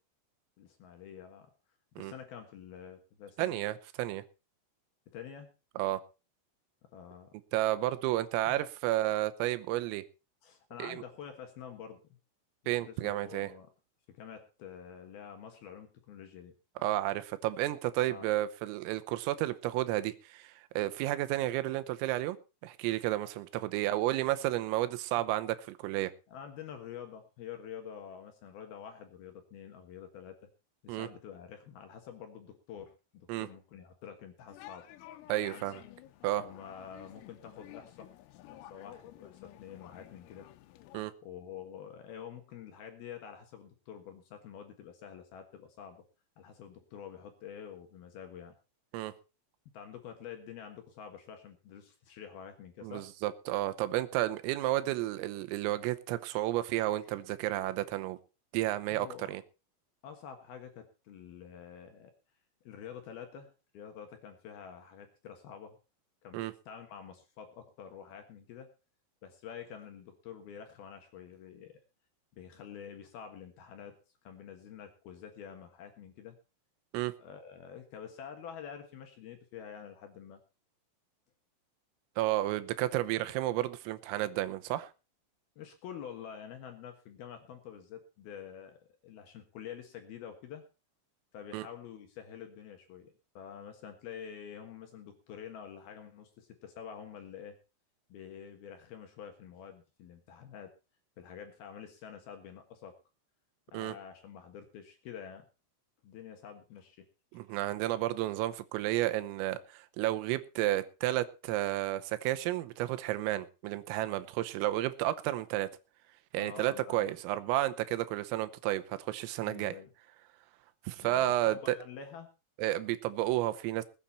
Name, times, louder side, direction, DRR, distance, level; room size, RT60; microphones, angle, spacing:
voice 1, 0.6-1.5 2.0-3.6 5.1-5.5 6.9-7.3 8.5-8.7 10.4-12.0 12.6-13.7 14.1-16.5 18.1-18.3 26.3-30.5 30.8-34.9 35.4-35.8 36.4-38.1 38.5-40.5 41.2-46.0 46.4-48.5 49.7-53.1 56.9-57.1 58.9-59.4 60.0-62.1 62.6-65.8 66.2-68.7 69.2-71.8 72.3-74.0 74.2-76.4 77.2-80.4 85.6-90.6 91.3-97.6 98.1-100.7 101.2-103.0 103.7-105.5 106.0-107.1 107.3-107.4 116.4-117.2 119.4-119.9 121.0-122.3, left 8 dB, 65° left, 6 dB, 2.8 m, -47 dB
voice 2, 3.4-4.2 5.8-6.0 7.5-10.0 10.8-11.0 12.7-13.5 16.8-22.4 22.6-26.1 30.9-31.1 33.3-33.5 35.3-35.8 36.2-36.5 40.9-41.1 48.9-49.1 52.8-58.2 58.5-59.4 66.3-66.5 76.9-77.1 82.2-84.9 91.5-91.7 103.7-104.0 107.3-115.7 116.3-119.7 120.9-121.8 122.6-123.9, right 15 dB, 90° right, 11 dB, 3.6 m, -32 dB
sound 1, 34.5-41.1, left 14 dB, 90° left, 3.7 m, -52 dB
20.5 x 8.9 x 4.1 m, 0.31 s
omnidirectional pair, 5.9 m